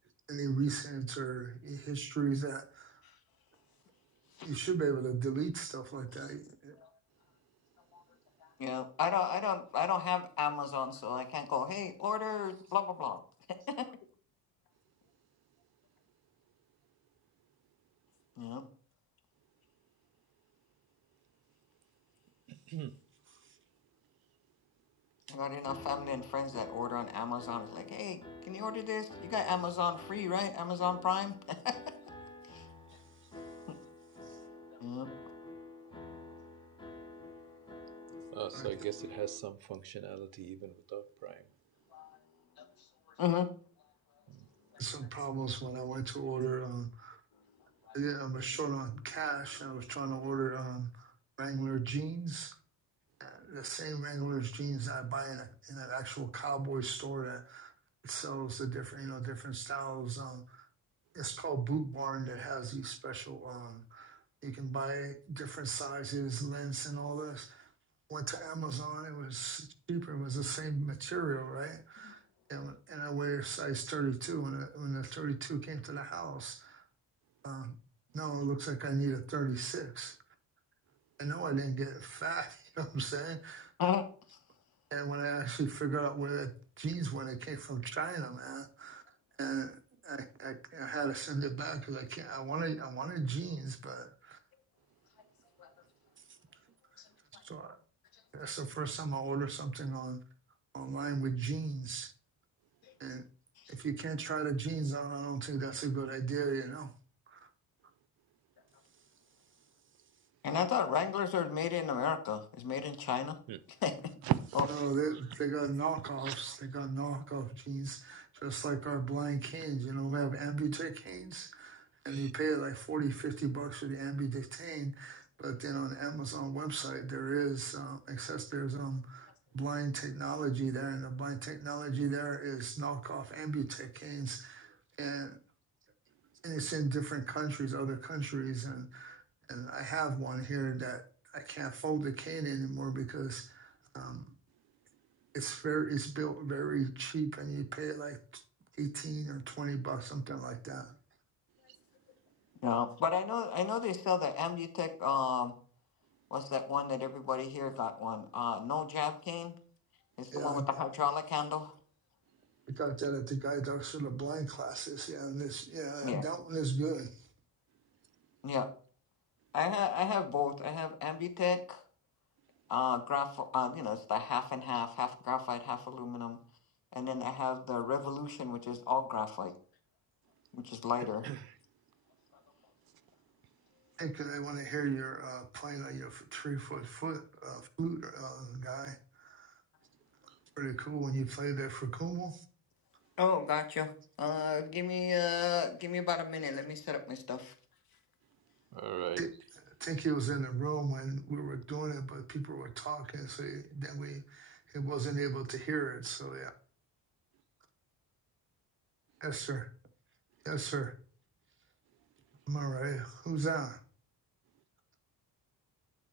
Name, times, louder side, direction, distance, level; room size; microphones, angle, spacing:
voice 1, 0.3-3.0 4.4-6.8 34.3-34.4 38.5-38.7 44.8-47.2 47.9-52.6 53.2-57.7 58.0-60.7 61.1-67.7 68.1-72.2 72.5-76.8 77.4-77.8 78.1-80.2 81.2-83.7 84.9-89.0 89.4-94.4 97.4-97.8 98.3-100.2 100.7-102.1 103.0-103.2 103.7-106.9 107.3-107.5 114.7-135.4 136.4-139.2 139.5-141.0 141.3-144.3 145.3-148.4 148.8-151.0 160.3-160.7 162.7-167.3 184.0-189.5 190.6-192.4 199.2-199.3 199.8-206.5 209.2-209.7 210.4-210.9 212.5-213.8, right 5 dB, 30° right, 0.7 m, -37 dB
voice 2, 8.6-13.2 13.8-13.9 18.4-18.6 25.3-31.3 31.6-31.7 32.5-32.6 34.8-35.1 41.9-42.1 42.6-42.7 43.2-43.5 47.9-48.0 83.8-84.0 95.6-95.7 97.0-97.1 102.8-102.9 103.6-103.7 110.4-113.4 113.8-114.1 114.5-114.6 152.6-155.5 156.3-159.6 160.2-161.7 166.0-166.2 168.4-168.7 169.5-171.8 172.7-176.4 176.9-179.5 180.5-181.3 193.2-193.9 194.2-197.5, left 7 dB, 60° left, 1.2 m, -33 dB
voice 3, 22.5-22.9 38.3-41.4 44.3-44.5 113.5-113.6 114.2-114.7 116.2-116.6 122.1-122.3 181.2-181.5 198.7-199.2, right 13 dB, 65° right, 0.6 m, -38 dB
sound 1, 25.6-39.4, left 2 dB, 10° left, 0.9 m, -50 dB
8.9 x 3.8 x 4.6 m
cardioid pair, 130°, 40 cm